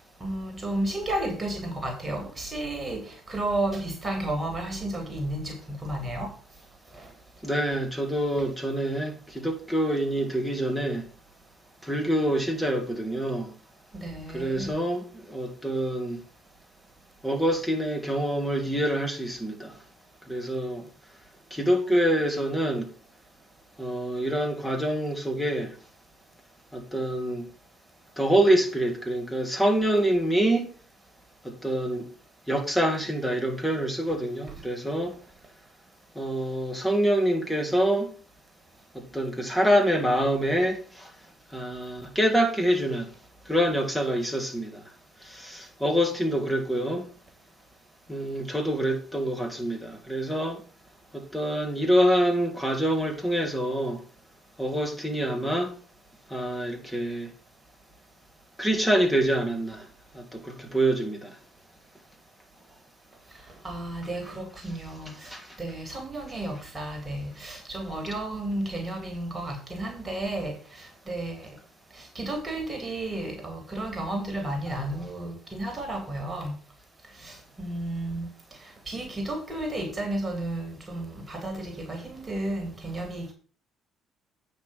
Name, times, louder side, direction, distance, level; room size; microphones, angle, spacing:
voice 1, 0.2-6.3 6.9-7.1 13.9-14.8 63.6-71.5 71.9-76.5 77.1-78.3 78.6-83.3, right 1 dB, 30° right, 2.9 m, -33 dB
voice 2, 7.4-11.0 11.8-13.5 14.3-16.2 17.2-19.7 20.3-20.9 21.5-22.9 23.8-25.7 26.7-27.5 28.2-30.7 31.4-32.1 32.5-35.1 36.1-38.1 38.9-41.1 41.5-43.1 43.5-44.8 45.2-47.0 48.1-50.6 51.1-54.0 54.6-55.7 56.3-57.3 58.6-59.9 60.1-61.3 65.3-65.6 74.7-74.8, right 1 dB, ahead, 3.4 m, -26 dB
9.1 x 5.3 x 5.6 m
hypercardioid pair, 50°, 0 cm